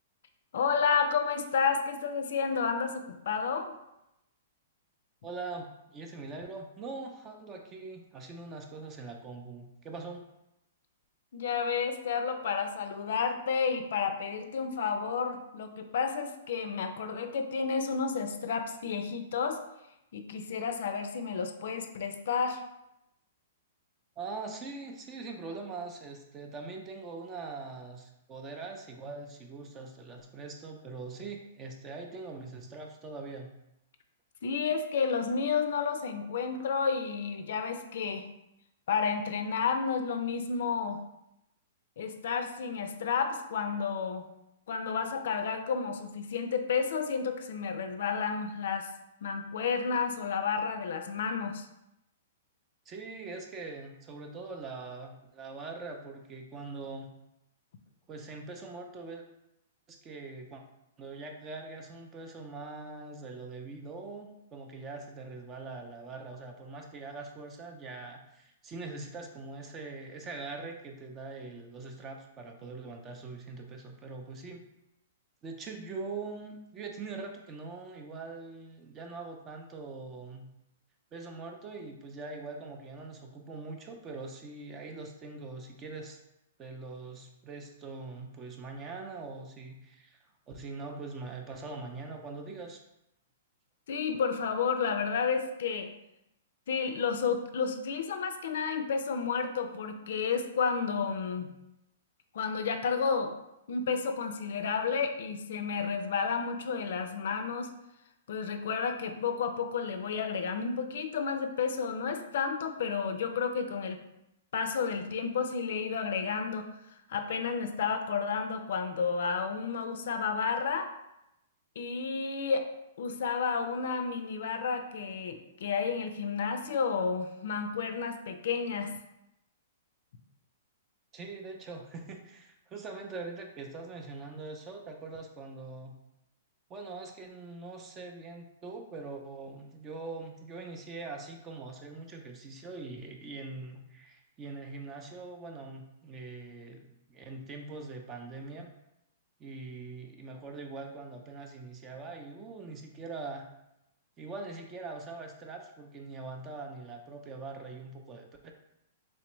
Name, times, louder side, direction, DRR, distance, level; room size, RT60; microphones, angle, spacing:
voice 1, 0.5-3.8 11.3-19.6 20.1-22.6 34.4-38.3 38.9-41.0 42.0-44.2 44.7-48.9 49.2-51.7 93.9-95.9 96.7-101.5 102.3-103.3 103.7-107.7 108.3-114.0 114.5-116.7 117.1-120.9 121.8-122.7 123.0-128.9, left 5 dB, 70° left, 7 dB, 0.4 m, -31 dB
voice 2, 5.2-10.2 24.2-33.5 52.9-57.1 58.1-59.2 59.9-60.6 61.0-74.6 75.4-80.5 81.1-86.2 86.6-90.2 90.5-92.8 131.1-136.0 136.7-148.7 149.4-153.5 154.2-158.5, right 3 dB, 25° right, 3 dB, 0.5 m, -42 dB
3.3 x 3.2 x 3.0 m, 0.85 s
hypercardioid pair, 140°, 0 cm